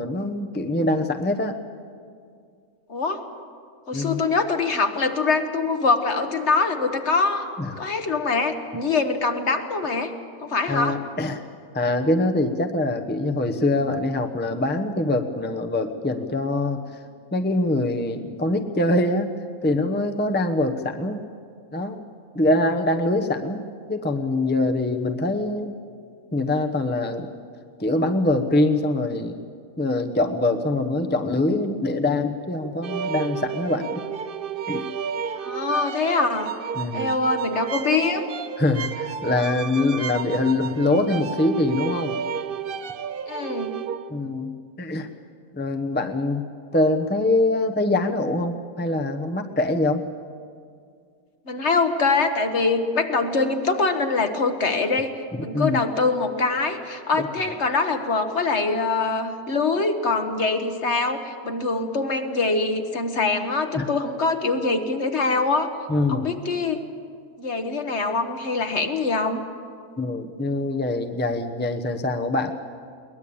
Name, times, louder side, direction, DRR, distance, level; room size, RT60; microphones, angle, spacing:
voice 1, 0.0-1.6 3.9-4.2 7.6-7.9 10.7-11.4 11.7-17.0 17.3-19.3 19.6-21.2 21.7-22.0 22.3-23.6 23.9-25.8 26.3-27.3 27.8-29.4 29.8-34.0 34.7-34.9 36.8-37.1 38.6-42.2 44.1-45.1 45.5-46.5 46.7-50.0 55.5-55.8 57.2-57.3 63.7-63.9 65.9-66.3 70.0-72.5, left 2 dB, 10° left, 5 dB, 0.8 m, -24 dB
voice 2, 3.9-7.5 7.8-10.1 10.4-11.0 35.4-36.5 36.9-38.2 43.3-43.8 51.5-55.1 55.4-65.7 66.1-66.8 67.4-69.4, left 3 dB, 50° left, 6 dB, 1.6 m, -23 dB
sound 1, 32.8-44.1, right 7 dB, 50° right, 0.8 m, -32 dB
22.0 x 19.0 x 8.6 m, 2.2 s
omnidirectional pair, 1.5 m